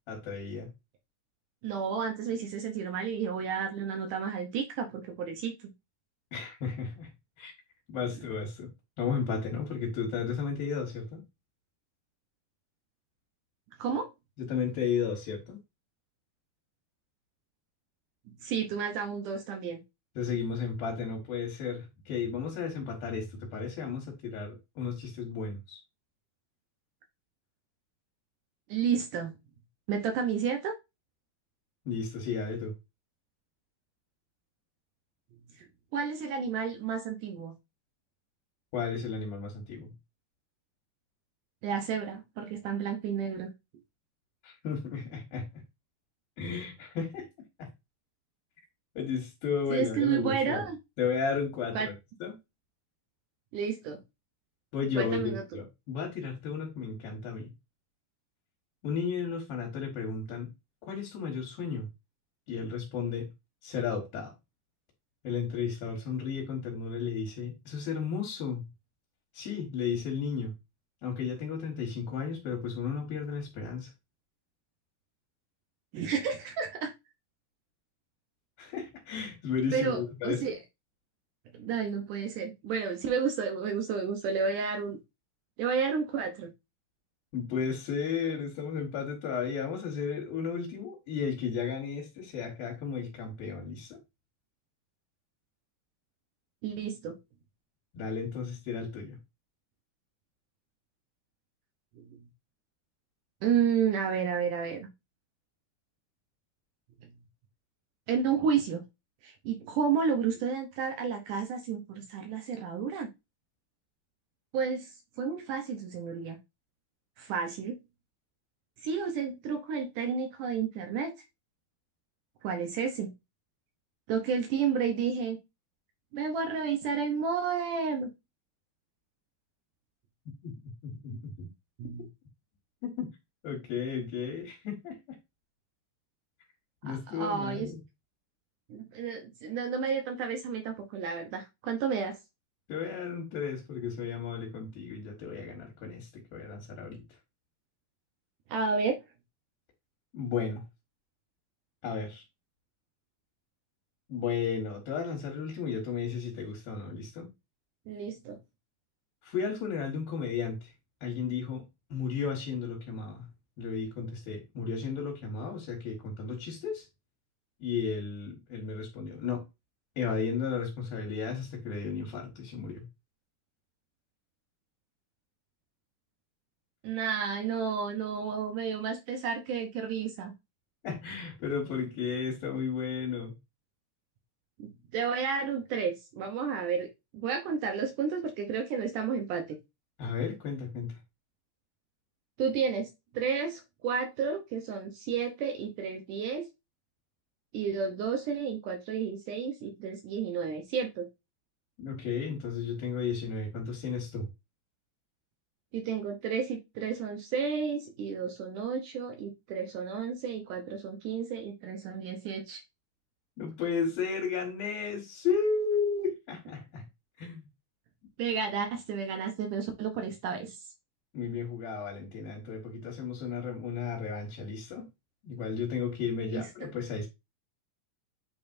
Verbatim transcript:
atraía. No, antes me hiciste sentir mal y dije, voy a darle una nota más altica porque pobrecito. Vas tú, vas tú. Vamos a empate, ¿no? Porque tú, ta- tú también te he ido, ¿cierto? ¿Cómo? Yo también te he ido, ¿cierto? Sí, tú me has dado un dos también. Entonces seguimos empate, no puede ser. Ok, vamos a desempatar esto, ¿te parece? Vamos a tirar unos chistes buenos. Listo. ¿Me toca a mí, cierto? Listo, sí, dale tú. ¿Cuál es el animal más antiguo? ¿Cuál es el animal más antiguo? La cebra, porque está en blanco y negro. Oye, estuvo Sí, es bueno, que es me muy gustó. bueno. Te voy a dar un cuatro, ¿Cuál? ¿listo? Listo. Voy yo, voy Cuéntame yo, uno tú. yo. Voy a tirarte uno que me encanta a mí. Un niño en un orfanato le preguntan, ¿cuál es tu mayor sueño? Y él responde, ser adoptado. El entrevistador sonríe con ternura y le dice, eso es hermoso. Sí, le dice el niño, aunque ya tengo treinta y cinco años, pero pues uno no pierde la esperanza. Es buenísimo, Pero, ¿te o parece? sea, ay, no puede ser. Bueno, sí me gustó, me gustó, me gustó. Le voy a dar un, le voy a dar un cuatro. No puede ser, estamos en empate todavía. Vamos a hacer uno último y el que ya gane este se acá como el campeón, ¿listo? Listo. Dale, entonces tira el tuyo. Mm, a ver, a ver, a ver. En un juicio. ¿Y cómo logró usted entrar a la casa sin forzar la cerradura? Pues fue muy fácil, su señoría. ¿Fácil? Sí, usé el truco del técnico de internet. ¿Cuál es ese? Toqué el timbre y dije, vengo a revisar el módem. Ok, ok. No estuvo Ay, mal. es- no, no me dio tanta vez a mí tampoco, la verdad. ¿Cuánto me das? Te voy a dar un tres porque soy amable contigo y ya te voy a ganar con este que voy a lanzar ahorita. A ver. Bueno, a ver. Bueno, te voy a lanzar el último y ya tú me dices si te gusta o no, ¿listo? Listo. Fui al funeral de un comediante. Alguien dijo, murió haciendo lo que amaba. Le contesté, ¿murió haciendo lo que amaba? O sea que contando chistes. Y él, él me respondió, no, evadiendo las responsabilidades hasta que le dio un infarto y se murió. Nah, no, no, me dio más pesar que, que risa. Pero ¿por qué? Está muy bueno. Te voy a dar un tres. Vamos a ver. Voy a contar los puntos porque creo que no estamos empate. A ver, cuenta, cuenta. Tú tienes tres, cuatro, que son siete, y tres, diez, y dos, doce, y cuatro, dieciséis, y tres, diecinueve, ¿cierto? Ok, entonces yo tengo diecinueve. ¿Cuántos tienes tú? Yo tengo tres y tres son seis, y dos son ocho, y tres son once, y cuatro son quince, y tres son dieciocho. No puede ser, gané. Sí. Me ganaste, me ganaste, pero solo por esta vez. Muy bien jugado, Valentina. Dentro de poquito hacemos una, re- una revancha, ¿listo? Igual yo tengo que irme ya, pero Listo. pues ahí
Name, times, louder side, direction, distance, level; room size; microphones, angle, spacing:
voice 1, 0.1-0.7 6.3-7.1 7.4-7.5 7.9-8.7 9.0-11.2 14.4-15.6 20.2-25.8 31.9-32.7 38.7-39.9 44.4-45.4 46.4-47.3 47.6-47.7 49.0-50.7 51.0-51.9 52.2-52.3 54.7-57.5 58.8-60.5 60.9-61.9 62.5-63.3 63.6-64.3 65.2-68.6 69.3-70.5 71.0-73.9 78.6-80.5 87.3-94.0 97.9-99.2 130.4-131.5 132.8-133.1 133.4-135.0 136.8-137.8 142.7-147.0 150.1-150.6 151.8-152.2 154.1-157.3 159.2-160.7 161.0-161.6 161.9-163.3 163.6-166.9 167.6-169.4 170.0-172.9 180.8-183.3 190.0-190.9 201.8-204.3 213.4-216.8 217.2-217.4 221.1-224.9 225.2-227.1, left 6 dB, 75° left, 3.3 m, -34 dB
voice 2, 1.6-5.7 13.8-14.1 18.4-19.8 28.7-29.3 29.9-30.7 35.6-35.7 35.9-37.5 41.6-43.5 49.7-50.8 51.7-51.9 53.5-54.0 55.0-55.4 75.9-76.9 79.7-80.6 81.5-85.0 85.6-86.5 96.6-97.1 102.0-102.2 103.4-104.9 107.0-107.1 108.1-108.8 109.2-113.1 114.5-116.4 117.2-117.8 118.8-121.1 122.4-123.1 124.1-125.4 126.1-128.1 131.8-132.1 136.8-137.7 138.7-142.2 148.5-149.0 157.9-158.4 176.8-180.3 184.6-186.9 187.1-189.6 192.4-192.9 193.1-196.5 197.5-201.1 205.7-212.6 218.2-220.6 226.2-226.7, right 6 dB, 70° right, 2.2 m, -31 dB
8.7 x 4.2 x 2.6 m
omnidirectional pair, 4.2 m